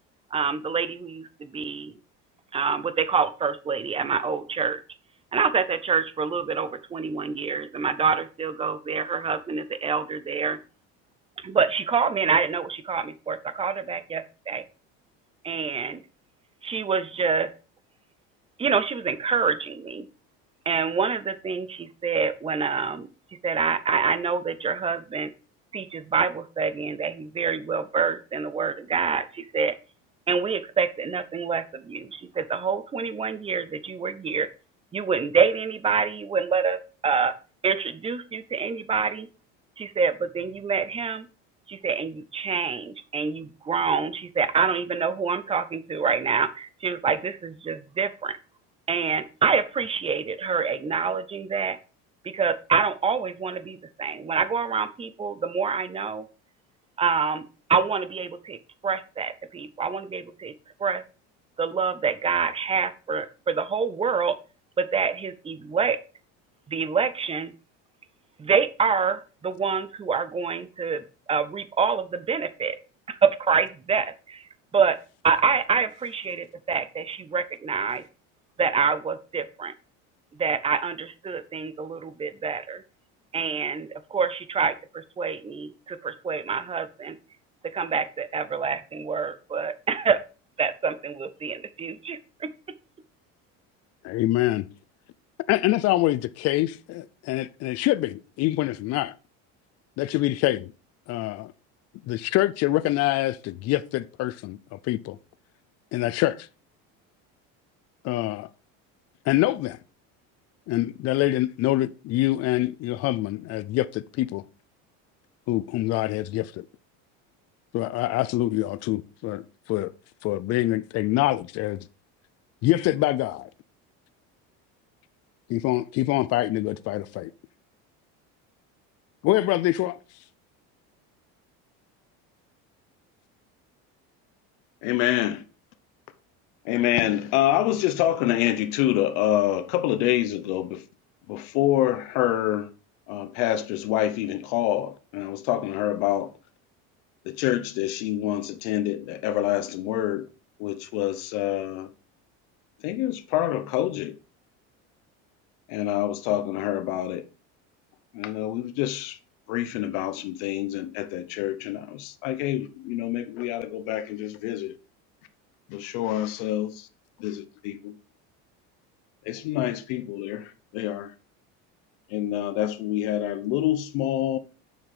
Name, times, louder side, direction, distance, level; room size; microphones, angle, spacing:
voice 1, 0.3-1.9 2.5-4.8 5.3-10.6 11.4-14.6 15.4-16.0 16.6-17.5 18.6-20.1 20.7-23.1 23.4-25.3 25.7-29.8 30.3-34.5 34.9-37.3 37.6-39.3 39.8-41.3 41.7-48.4 48.9-51.8 52.2-56.3 57.0-58.6 58.8-60.5 60.8-61.0 61.6-64.4 64.8-66.0 66.7-67.5 68.4-72.8 73.1-74.4 74.7-75.0 75.2-78.0 78.6-79.7 80.4-82.8 83.3-87.2 87.7-90.2 90.6-92.5, right 5 dB, 15° right, 0.6 m, -26 dB
voice 2, 94.0-94.6 95.5-99.1 100.0-100.7 101.1-101.5 102.1-105.2 105.9-106.4 108.0-108.5 109.3-109.8 110.7-114.4 115.5-116.6 117.7-119.4 119.7-119.9 120.2-121.8 122.6-123.5 125.5-127.3 129.2-130.0, left 16 dB, 50° left, 0.5 m, -25 dB
voice 3, 134.8-135.4 136.6-140.8 141.3-142.7 143.1-146.3 147.3-150.3 150.6-151.9 152.8-154.2 155.7-157.3 158.1-159.2 159.5-164.7 165.7-166.9 167.2-167.9 169.3-171.1 172.1-174.4, left 13 dB, 80° left, 0.9 m, -26 dB
7.3 x 5.6 x 4.9 m
cardioid pair, 135°, 34 cm